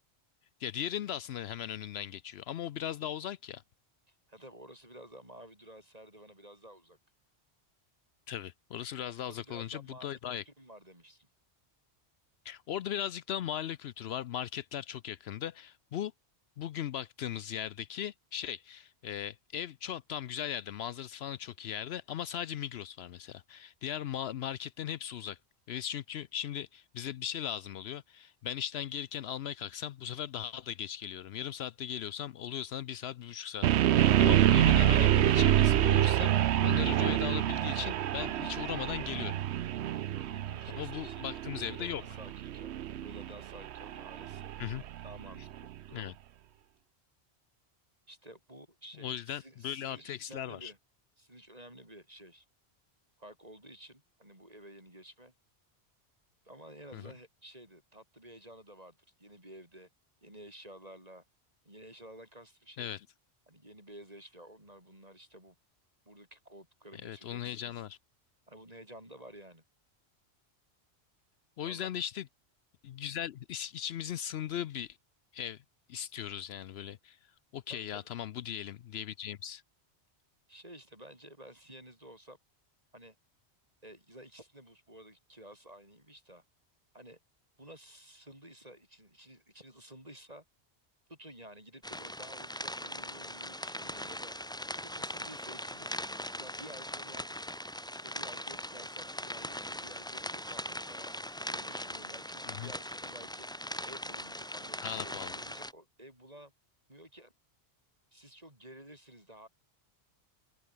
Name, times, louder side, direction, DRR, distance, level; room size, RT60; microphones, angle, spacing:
voice 1, 0.6-3.6 8.3-10.4 12.4-16.1 16.6-25.4 25.7-39.4 40.8-42.0 44.6-44.8 45.9-46.1 49.0-50.7 56.9-57.0 62.8-63.0 67.0-68.0 71.6-72.3 72.8-75.0 75.3-75.6 75.9-77.2 77.5-79.6 102.4-102.7 104.8-105.4, left 10 dB, 70° left, 0.8 m, -38 dB
voice 2, 4.1-7.0 9.3-10.2 10.4-11.3 40.1-41.2 41.6-44.5 45.0-45.5 45.9-46.1 48.1-50.8 51.2-52.4 53.2-55.3 56.4-59.9 60.2-61.2 61.6-62.9 63.5-65.5 66.1-67.9 68.5-69.6 71.6-71.9 77.7-78.1 80.5-82.4 82.9-83.1 83.8-86.4 86.9-87.2 87.6-90.4 91.1-94.3 94.8-96.0 96.4-97.3 97.9-101.1 101.5-103.5 103.9-105.1 105.5-106.5 106.9-107.3 108.1-109.5, right 1 dB, 35° right, 8.0 m, -52 dB
sound 1, 33.6-45.6, right 12 dB, 75° right, 0.9 m, -27 dB
sound 2, 91.8-105.7, left 1 dB, 5° left, 1.0 m, -40 dB
open air
omnidirectional pair, 1.1 m